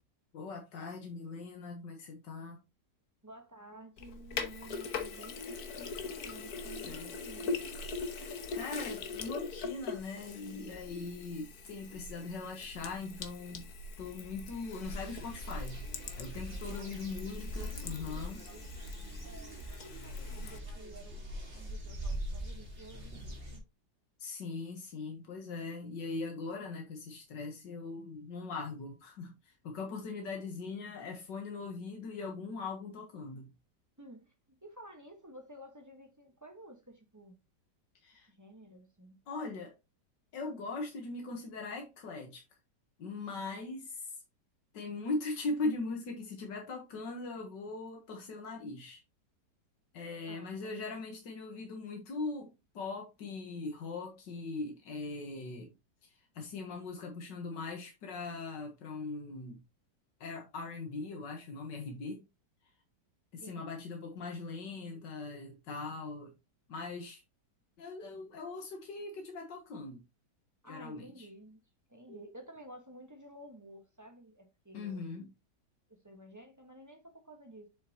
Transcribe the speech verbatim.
Boa tarde, Milena. Como é que você tá? Boa tarde, Milena. Tô bem, sim. E como tá por aí? Cara, rotina, né? E aí tenho precisado relaxar, então tô muito. Eu não saio do Spotify. É o tempo todo ouvindo música. Aham. Diria que é um dos meus hobbies favoritos hoje em dia. Sim, sim, pois é. E aí agora, né, com esse estresse, eu não largo. Qualquer oportunidadezinha é fone no ouvido e algum álbum tocando. Hum. E falar nisso, você gosta de ouvir que- quais músicas, tipo, gênero, assim? Olha, eu gosto de me considerar eclética, mas tem muito tipo de música que se tiver tocando eu vou torcer o nariz. É, Ah, mas eu geralmente tenho ouvido muito pop, rock, é, assim, uma música puxando mais pra, pra um R and B, eu acho o nome R B. Assim, uma sim. batida um pouco mais lenta e tal. Mas eu, eu, eu ouço o que, que tiver tocando, Ah, geralmente. entendi. Entendi. Eu também gosto muito de louvor, sabe? É porque eu, Uhum. eu sou evangélica, mas nem só por causa disso.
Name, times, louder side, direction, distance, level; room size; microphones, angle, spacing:
voice 1, 0.3-2.6 6.9-7.1 8.1-13.7 14.0-15.8 16.2-18.4 24.2-33.5 38.0-38.3 39.3-39.7 40.3-42.4 43.0-44.2 44.7-49.0 49.9-55.7 56.0-59.6 60.2-62.2 63.3-66.3 66.7-67.2 67.8-70.0 70.7-71.3 72.1-72.4 74.7-75.3, left 3 dB, 85° left, 2.0 m, -40 dB
voice 2, 3.2-7.7 16.7-16.9 19.2-23.6 34.0-37.3 38.3-39.2 50.3-51.0 63.4-63.7 70.6-71.6 71.9-75.0 75.9-77.7, right 1 dB, 10° right, 1.4 m, -52 dB
Sink (filling or washing), 4.0-20.6, left 4 dB, 60° left, 1.5 m, -42 dB
sound 1, 14.8-23.6, equal, 40° right, 2.7 m, -42 dB
7.3 x 6.8 x 3.0 m
omnidirectional pair, 1.9 m